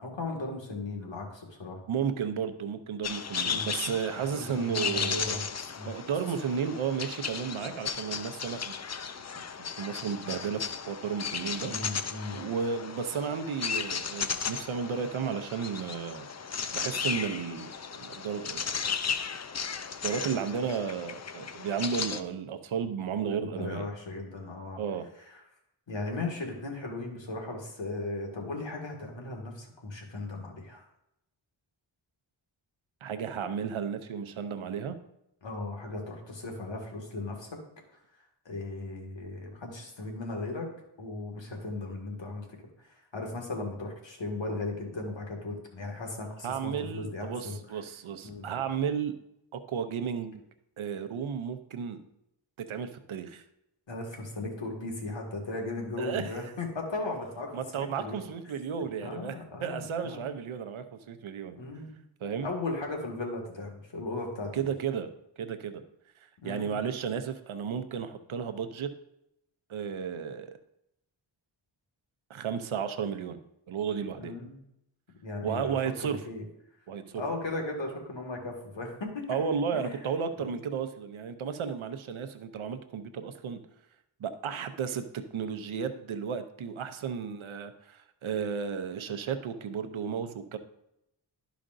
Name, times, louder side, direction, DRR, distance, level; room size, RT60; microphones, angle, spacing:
voice 1, 0.0-1.8 3.4-3.7 4.4-5.9 11.6-12.4 23.6-24.8 25.3-25.4 25.9-30.8 35.4-37.5 38.5-40.7 41.0-42.5 43.1-47.6 48.2-48.5 53.9-58.2 59.0-60.3 61.6-61.9 62.4-64.6 66.4-66.8 74.2-74.6 75.2-75.8 76.0-76.5 77.1-79.4 79.7-80.0 80.4-80.6, left 2 dB, 65° left, 1 dB, 2.0 m, -37 dB
voice 2, 1.9-5.2 5.9-8.8 9.8-11.7 12.3-16.3 16.7-18.6 20.0-23.9 24.8-25.1 33.0-35.0 46.4-49.1 49.5-50.4 50.8-52.0 52.6-53.4 56.0-56.4 57.5-59.4 59.6-61.6 62.2-62.5 64.5-65.1 65.4-65.8 66.4-68.9 69.7-70.6 72.3-73.4 73.7-74.3 75.4-76.2 76.9-77.2 79.3-83.6 84.2-90.6, right 7 dB, 85° right, 9 dB, 0.7 m, -33 dB
sound 1, 3.0-22.2, left 6 dB, 35° left, 0.6 m, -35 dB
12.5 x 5.1 x 2.6 m, 0.81 s
cardioid pair, 45°, 47 cm